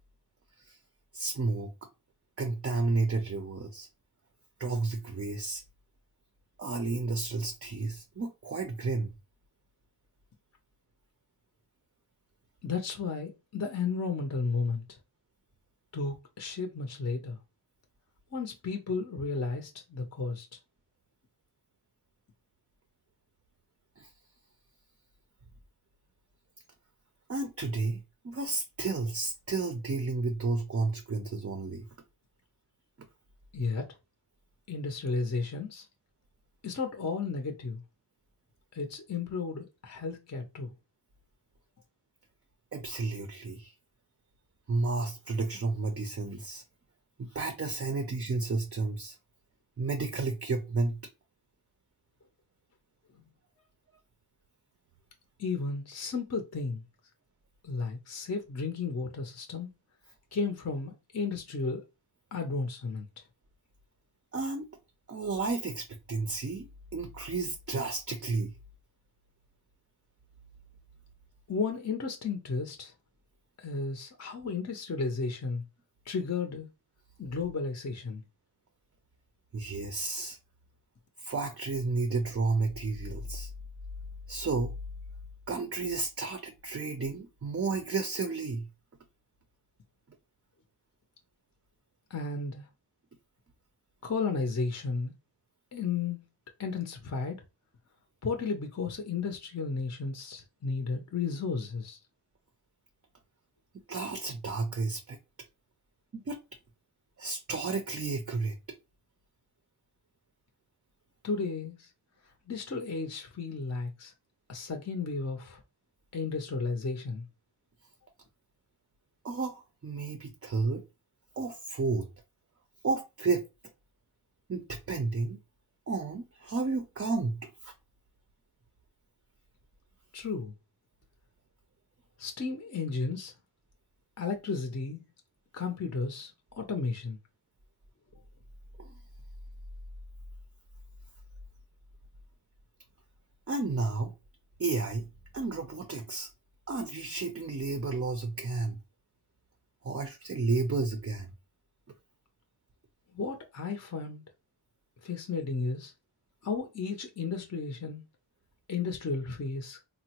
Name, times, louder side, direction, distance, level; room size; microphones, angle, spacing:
voice 1, 1.1-1.7 2.4-3.9 4.6-5.6 6.6-9.1 24.0-24.1 27.3-28.0 28.2-31.9 42.7-43.7 44.7-46.6 47.2-49.2 49.8-51.0 64.3-64.7 65.1-66.7 66.9-68.5 79.5-80.4 81.2-83.5 84.3-84.7 85.5-88.7 103.9-105.2 106.1-106.4 107.2-108.6 119.2-120.8 121.4-122.1 122.8-123.4 124.5-125.4 125.9-127.7 138.8-139.0 143.5-144.1 144.6-145.1 145.3-146.3 146.7-148.8 149.8-151.3, right 3 dB, 35° right, 0.5 m, -32 dB
voice 2, 12.6-14.8 15.9-17.4 18.3-20.6 33.5-33.9 34.7-35.9 36.6-37.8 38.7-40.7 55.4-56.8 57.6-59.7 60.3-61.8 62.3-63.2 71.5-72.9 73.6-75.6 76.1-76.7 77.2-78.2 92.1-92.7 94.0-95.1 95.7-96.2 96.6-97.4 98.2-102.0 111.2-111.9 112.5-114.1 114.5-115.6 116.1-117.2 130.1-130.5 132.2-133.3 134.2-135.0 135.5-136.3 136.6-137.2 153.1-154.2 155.0-155.9 156.4-158.0 158.7-159.8, left 4 dB, 35° left, 0.6 m, -33 dB
3.6 x 2.0 x 2.8 m
wide cardioid pair, 60°, 44 cm